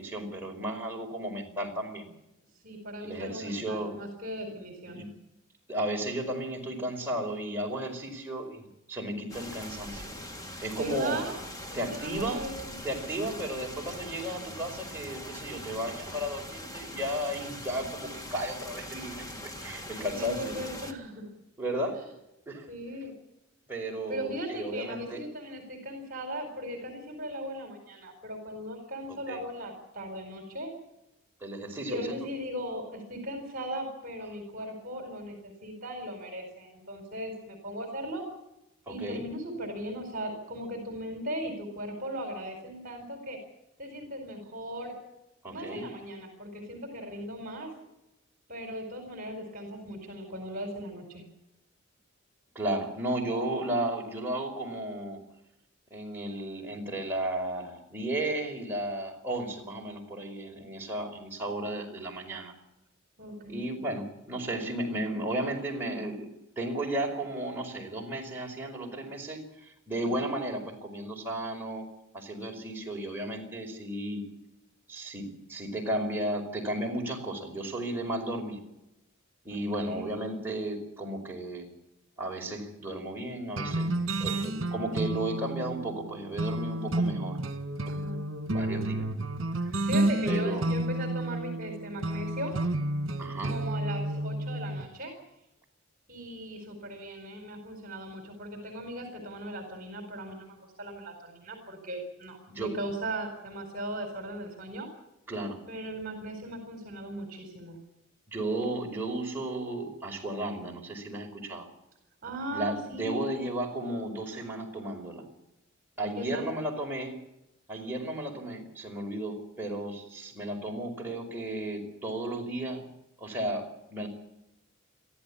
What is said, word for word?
definición, pero es más algo como mental también. Sí, para mí El es algo mental, ejercicio, más que definición. y a veces yo también estoy cansado y hago ejercicio y se me quita el cansancio. Es ¿Verdad? como te activa, te activa, pero después cuando llegas a tu casa, que qué sé yo, te bañas para dormirte, ya ahí ya como que cae otra vez el, el cansancio, ¿verdad? Sí. Pero Pero sí, fíjate que a veces yo obviamente, también estoy cansada porque casi siempre lo hago en la mañana, pero cuando no alcanzo ok, lo hago en la tarde noche el y ejercicio, a dices veces sí tú. digo, estoy cansada, pero mi cuerpo lo necesita y lo merece. Entonces me pongo a hacerlo Ok, y termino súper bien, o sea, como que tu mente y tu cuerpo lo agradecen tanto que te sientes mejor, ok. más en la mañana, porque siento que rindo más, pero de todas maneras descansas mucho en- cuando lo haces en la noche. Claro, no, yo, la, yo lo hago como en el, entre las diez y las once más o menos por ahí, en en esa, en esa hora de, de la mañana. Ok. Y bueno, no sé, si me, me- obviamente me tengo ya como, no sé, dos meses haciéndolo, tres meses de buena manera, pues comiendo sano, haciendo ejercicio y obviamente sí, sí, sí te cambia, te cambia muchas cosas. Yo soy de mal dormir. Y Ok. bueno, obviamente como que a veces duermo bien, a veces eh, eh, como que lo he cambiado un poco, pues he dormido un poco mejor por varios días. Fíjate que yo, Pero, yo empecé a tomar mi, este, magnesio ajá, como a las ocho de la noche y súper bien, ¿eh? Me ha funcionado mucho porque tengo amigas que toman melatonina, pero a mí no me gusta la melatonina porque no, yo, me causa demasiado desorden del sueño, claro, pero el magnesio me ha funcionado muchísimo. yo, yo uso ashwagandha, no sé si la has escuchado. La Ah, debo de sí, llevar como dos semanas tomándola. ¿y qué Ayer no me tal? la tomé, ayer no me la tomé, se me olvidó, pero s- me la tomo creo que todos los días, o sea, me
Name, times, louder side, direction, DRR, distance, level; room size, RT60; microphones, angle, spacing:
voice 1, 0.0-2.1 3.0-4.0 4.9-5.1 5.7-8.6 8.9-10.1 10.6-11.2 11.7-12.4 12.8-20.7 21.6-22.0 22.5-22.7 23.7-25.2 29.1-29.4 31.4-32.1 38.9-39.2 45.4-45.9 52.6-55.2 55.9-62.5 63.5-66.3 66.6-71.9 72.1-74.2 74.9-78.6 79.5-81.7 82.2-83.9 84.2-87.4 87.9-88.1 88.5-89.1 90.3-90.7 93.2-93.5 102.5-102.8 105.3-105.6 108.3-111.7 112.5-115.3 116.0-117.2 117.7-122.9 123.2-124.1, right 1 dB, 10° right, -1 dB, 5.1 m, -34 dB
voice 2, 2.6-5.0 10.7-11.3 11.7-12.7 20.1-21.3 22.7-23.1 24.1-30.7 31.9-38.2 38.9-43.4 43.8-45.0 45.5-47.7 48.5-51.2 63.2-63.6 70.0-70.3 79.5-80.2 87.9-88.2 89.8-92.6 93.5-95.1 96.1-104.9 105.7-107.8 112.2-113.4 116.0-116.5, equal, 45° right, 4 dB, 4.5 m, -38 dB
sound 1, 9.3-20.9, left 1 dB, 15° left, 2.0 m, -42 dB
sound 2, 83.6-94.9, right 1 dB, 65° right, 1.7 m, -31 dB
23.0 x 14.5 x 8.6 m, 0.90 s
head